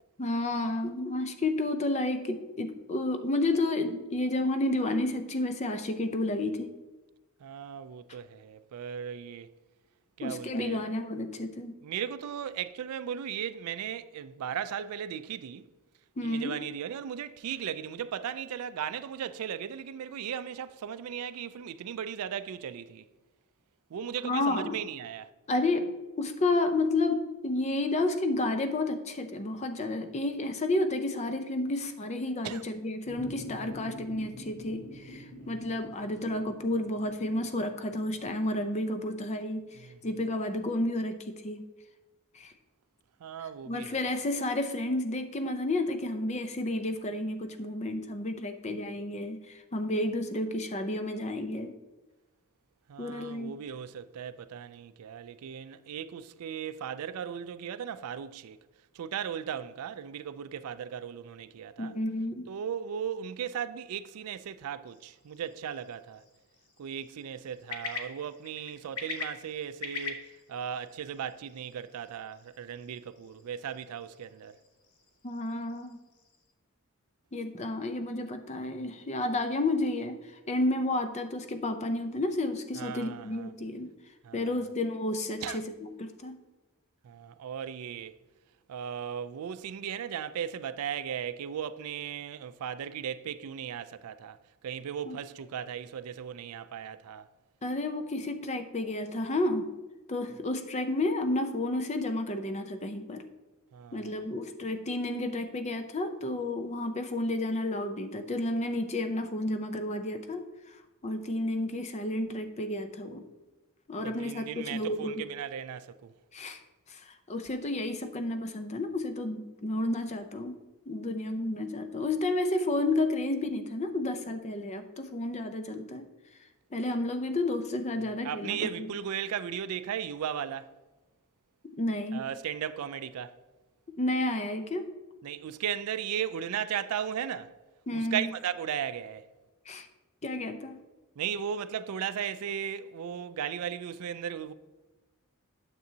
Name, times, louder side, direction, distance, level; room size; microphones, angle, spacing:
voice 1, 0.2-6.7 10.2-11.8 16.2-16.6 24.2-24.8 25.5-41.6 42.3-42.5 43.4-51.7 53.0-53.5 61.8-62.5 75.2-76.0 77.3-83.9 84.3-86.4 95.1-95.2 97.6-99.7 100.1-103.2 103.9-113.3 113.9-115.2 116.3-116.6 116.9-120.6 120.9-126.1 126.7-128.9 131.8-132.3 134.0-134.9 137.9-138.3 139.7-139.9 140.2-140.8, left 2 dB, 30° left, 0.5 m, -31 dB
voice 2, 7.4-9.5 10.2-10.8 11.8-15.7 16.2-23.0 23.9-25.3 32.4-32.6 35.4-35.6 39.8-40.0 43.2-44.1 52.9-58.6 58.9-61.9 62.5-66.2 66.8-74.6 82.8-83.5 84.2-84.6 85.4-85.6 87.0-88.1 88.7-94.4 94.6-97.3 103.7-104.2 114.0-116.1 128.1-130.7 132.1-133.4 135.2-137.5 137.9-139.3 141.2-144.5, right 8 dB, 80° right, 0.4 m, -36 dB
sound 1, 33.1-39.6, equal, 60° left, 1.2 m, -46 dB
sound 2, 64.9-76.5, left 4 dB, 80° left, 0.9 m, -45 dB
9.2 x 6.9 x 2.8 m
head